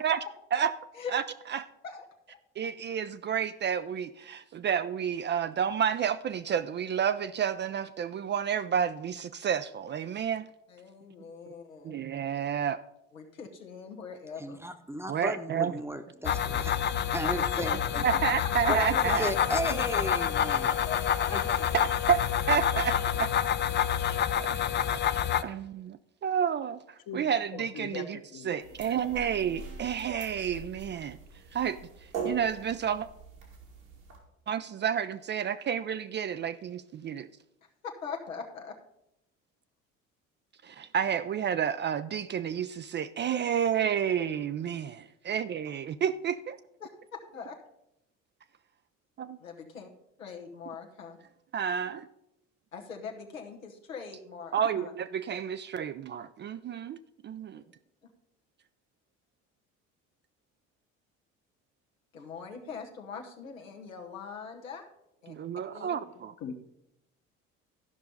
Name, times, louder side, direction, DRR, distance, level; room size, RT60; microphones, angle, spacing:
voice 1, 1.8-2.4 10.7-12.0 13.1-14.6 17.6-17.9 19.3-19.4 20.8-21.4 37.8-38.7 46.8-47.6 49.4-49.9 50.2-51.2 52.7-54.9 57.5-57.6 62.1-64.8 65.2-65.4 65.7-66.0, left 6 dB, 90° left, 2 dB, 1.2 m, -42 dB
voice 2, 2.6-10.5 11.8-12.8 15.1-15.7 18.0-19.3 21.7-23.3 24.4-24.6 24.9-25.0 25.4-26.8 27.1-28.2 28.4-31.2 31.5-31.8 32.2-33.1 34.5-37.3 40.6-44.8 45.3-46.6 49.2-49.4 51.5-52.1 54.5-57.0 57.2-57.6 65.3-66.3, right 8 dB, 30° right, 12 dB, 0.4 m, -30 dB
voice 3, 14.4-16.8 17.1-18.0 18.7-20.8 21.3-21.5, right 1 dB, 5° right, 8 dB, 0.9 m, -35 dB
sound 1, 16.2-25.4, left 9 dB, 30° left, 0.5 m, -28 dB
voice 4, 27.1-28.0 28.3-28.8 66.4-66.5, left 7 dB, 55° left, 5 dB, 1.3 m, -41 dB
sound 2, 28.6-34.2, right 4 dB, 85° right, 2.3 m, -42 dB
13.0 x 5.6 x 5.3 m, 0.83 s
hypercardioid pair, 60°, 39 cm